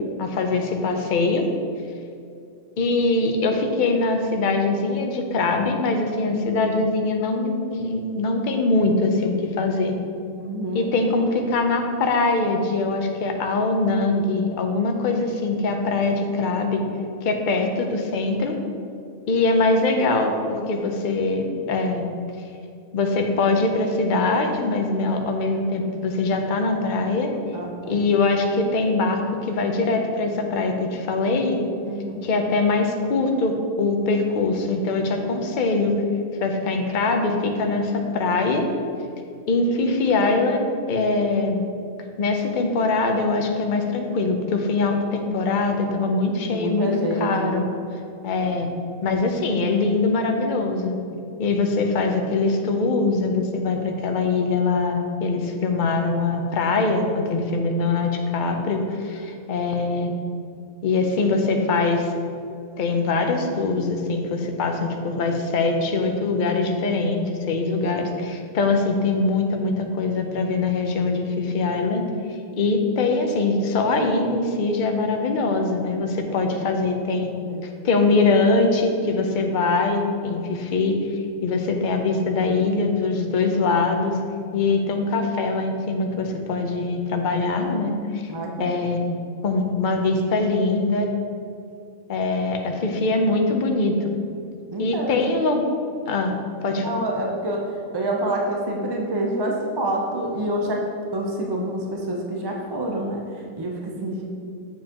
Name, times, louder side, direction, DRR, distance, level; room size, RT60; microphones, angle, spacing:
voice 1, 0.2-1.4 2.8-9.9 10.7-16.8 17.2-18.5 19.3-22.0 22.9-27.3 27.9-31.6 32.2-36.0 36.4-38.7 39.5-41.6 42.2-46.9 47.2-47.7 48.2-48.7 49.0-51.0 51.4-60.1 60.8-62.1 62.8-72.0 72.6-77.3 77.8-81.0 81.4-84.2 84.5-88.2 88.6-89.0 89.4-91.1 92.1-94.1 94.8-95.6 96.1-96.3 96.6-96.9, left 3 dB, 45° left, 3 dB, 0.7 m, -22 dB
voice 2, 10.4-10.9 27.5-28.1 31.8-32.2 46.4-47.6 48.4-48.6 57.4-57.7 76.3-76.4 76.6-76.8 77.5-77.6 88.3-88.8 94.7-95.2 96.7-100.8 101.1-104.2, right 1 dB, 25° right, -1 dB, 0.5 m, -28 dB
7.4 x 7.2 x 2.9 m, 2.5 s
omnidirectional pair, 1.4 m